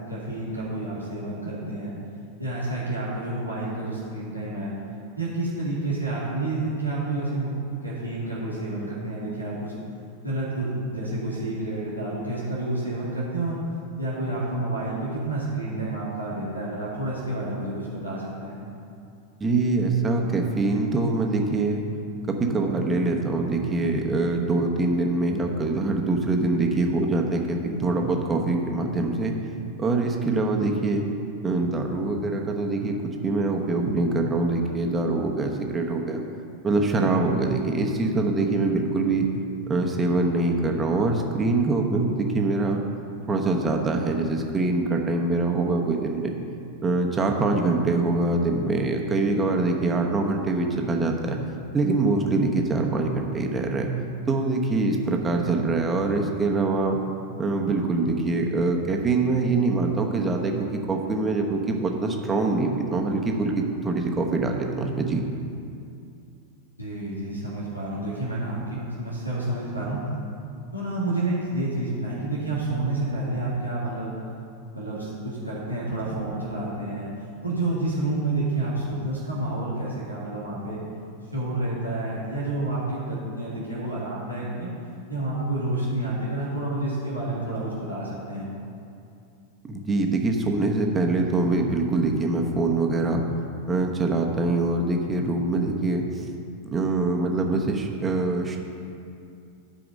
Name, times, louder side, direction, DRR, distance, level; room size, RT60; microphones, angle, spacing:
voice 1, 0.1-1.9 2.4-4.7 5.1-9.7 10.2-13.6 14.0-18.6 36.9-37.1 66.8-70.0 70.7-74.1 74.6-77.1 77.4-80.8 81.3-84.7 85.1-88.5, right 2 dB, 90° left, -7 dB, 1.9 m, -29 dB
voice 2, 19.4-21.8 22.3-29.4 29.8-31.1 31.4-36.2 36.6-39.3 39.7-42.8 43.3-46.4 46.8-51.4 51.7-53.9 54.3-57.0 57.4-65.2 89.7-93.3 93.7-96.0 96.6-98.6, right 3 dB, 15° right, 2 dB, 1.0 m, -24 dB
12.0 x 4.9 x 5.3 m, 2.5 s
figure-of-eight pair, 90°, 0 cm